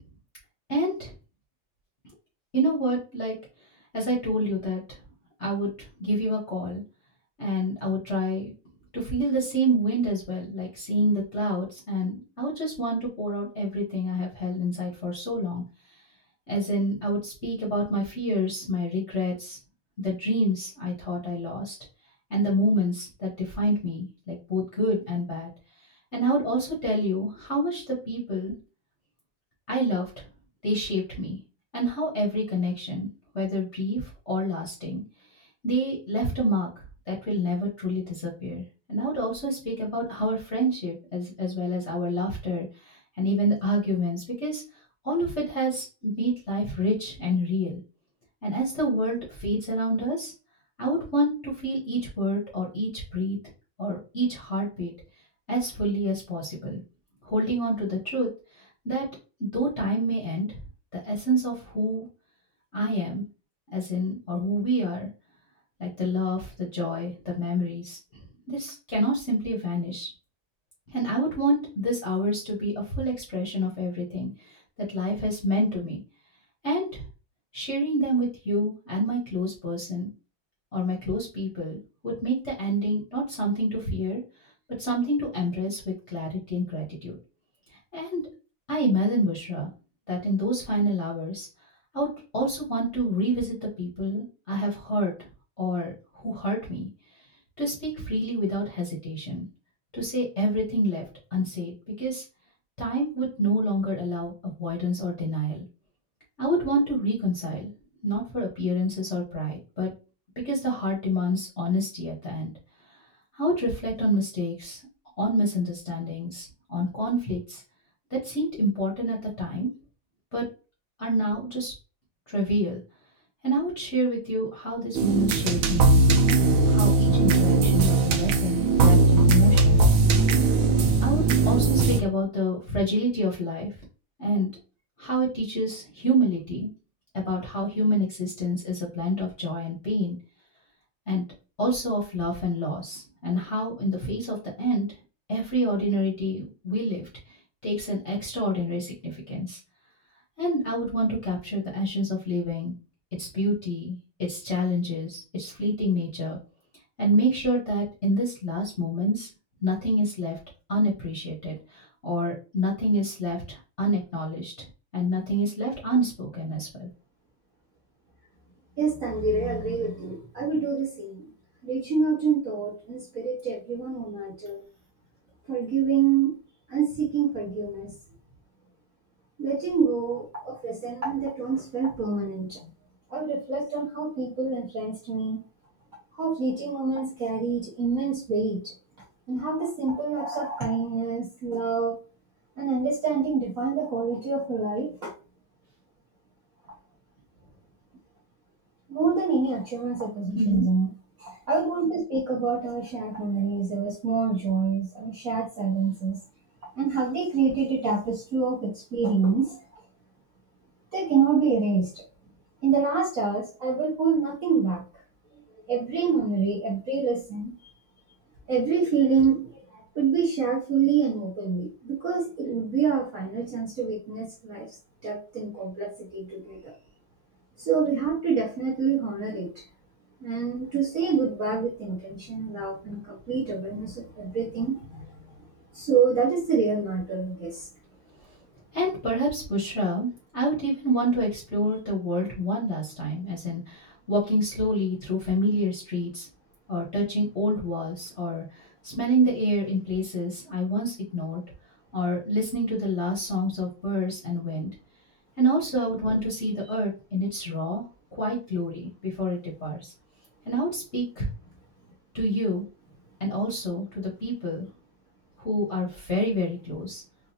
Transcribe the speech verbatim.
And you know what? Like, as I told you that I would give you a call and I would try to feel the same wind as well, like seeing the clouds, and I would just want to pour out everything I have held inside for so long. As in, I would speak about my fears, my regrets, the dreams I thought I lost, and the moments that defined me, like both good and bad. And I would also tell you how much the people I loved, they shaped me, and how every connection, whether brief or lasting, they left a mark that will never truly disappear. And I would also speak about our friendship as, as well as our laughter and even the arguments, because all of it has made life rich and real. And as the world fades around us, I would want to feel each word or each breath or each heartbeat as fully as possible, holding on to the truth that though time may end, the essence of who I am, as in, or who we are, like the love, the joy, the memories, this cannot simply vanish. And I would want this hours to be a full expression of everything that life has meant to me. And sharing them with you and my close person or my close people would make the ending not something to fear, but something to embrace with clarity and gratitude. And I imagine, Bushra, that in those final hours, I would also want to revisit the people I have hurt or who hurt me, to speak freely without hesitation, to say everything left unsaid, because time would no longer allow avoidance or denial. I would want to reconcile, not for appearances or pride, but because the heart demands honesty at the end. I would reflect on mistakes, on misunderstandings, on conflicts that seemed important at the time, but are now just trivial. And I would share with you how this moment shaped me, how each interaction was a lesson wrapped in emotion. I would also speak about the fragility of life and how it teaches humility, about how human existence is a blend of joy and pain, and also of love and loss, and how, in the face of the end, every ordinary day we lived takes an extraordinary significance. And I would want to capture the essence of living, its beauty, its challenges, its fleeting nature, and make sure that in these last moments, nothing is left unappreciated or nothing is left unacknowledged and nothing is left unspoken as well. Yes, Tanvir, I agree with you. I will do the same. Reaching out in thought and spirit to everyone who mattered, forgiving and seeking forgiveness, letting go of resentment that once felt permanent. I will reflect on how people influenced me, how fleeting moments carried immense weight, and how the simple acts of kindness, love, and understanding define the quality of a life more than any achievements or positions. Mhm. I would want to speak about our shared memories, our small joys, our shared silences, and how they created a tapestry of experience that cannot be erased. In the last hours, I will hold nothing back. Every memory, every lesson, every feeling would be shared fully and openly because it would be our final chance to witness life's depth and complexity together. So we have to definitely honor it and to say goodbye with intention, love, and complete awareness of everything. So that is the real matter, I guess. And perhaps, Bushra, I would even want to explore the world one last time, as in walking slowly through familiar streets, or touching old walls, or smelling the air in places I once ignored, or listening to the last songs of birds and wind. And also, I would want to see the earth in its raw, quiet glory before it departs. And I would speak to you and also to the people who are very, very close,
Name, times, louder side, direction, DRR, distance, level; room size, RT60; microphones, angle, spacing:
voice 1, 0.7-1.1 2.5-3.4 3.9-5.0 5.4-6.8 7.4-8.5 8.9-15.6 16.5-19.6 20.0-21.7 22.3-25.5 26.1-28.5 29.7-30.1 30.6-31.4 31.7-33.1 33.3-34.0 34.3-35.0 35.6-36.7 37.1-38.6 38.9-44.6 45.0-47.8 48.4-50.3 50.8-53.4 53.8-54.9 55.5-56.8 57.2-58.3 58.6-59.1 59.4-60.5 60.9-62.0 62.7-63.2 63.7-65.1 65.8-68.0 68.5-70.1 70.9-74.5 74.9-76.0 76.6-77.0 77.5-80.1 80.7-81.8 82.0-84.2 84.8-87.1 87.9-88.2 88.7-89.7 90.1-91.5 91.9-92.1 92.3-95.1 95.6-96.9 97.6-99.4 99.9-101.0 101.3-102.2 102.8-105.6 106.4-107.7 108.0-109.9 110.4-112.5 113.3-114.8 115.2-117.6 118.1-119.7 120.3-120.4 121.0-121.7 122.3-122.8 123.4-126.0 126.4-129.8 130.2-130.5 131.0-133.7 134.2-134.5 135.0-136.7 137.1-140.2 141.1-141.2 141.6-144.9 145.3-147.1 147.6-149.6 150.4-152.7 153.2-156.4 157.0-159.3 159.6-160.4 160.7-164.7 164.9-166.9 200.3-200.6 238.7-246.3 246.7-251.4 251.9-254.7 255.4-257.8 258.2-259.9 260.4-261.3 262.1-262.6 263.2-264.7 265.4-267.0, equal, 40° left, -3 dB, 1.1 m, -27 dB
sound 1, 125.0-132.0, right 3 dB, 75° right, 1.4 m, -19 dB
voice 2, 168.8-171.2 171.6-174.6 175.5-176.3 176.7-177.9 179.4-182.7 183.1-185.4 186.1-188.7 189.3-192.0 192.6-195.1 198.9-200.9 201.2-206.2 206.8-209.5 210.9-212.0 212.6-214.8 215.7-217.6 218.5-219.6 219.9-224.7 225.0-226.7 227.6-229.6 230.2-235.0 235.7-237.7, right 5 dB, 55° right, -3 dB, 1.0 m, -26 dB
4.8 x 2.5 x 2.7 m, 0.33 s
omnidirectional pair, 2.4 m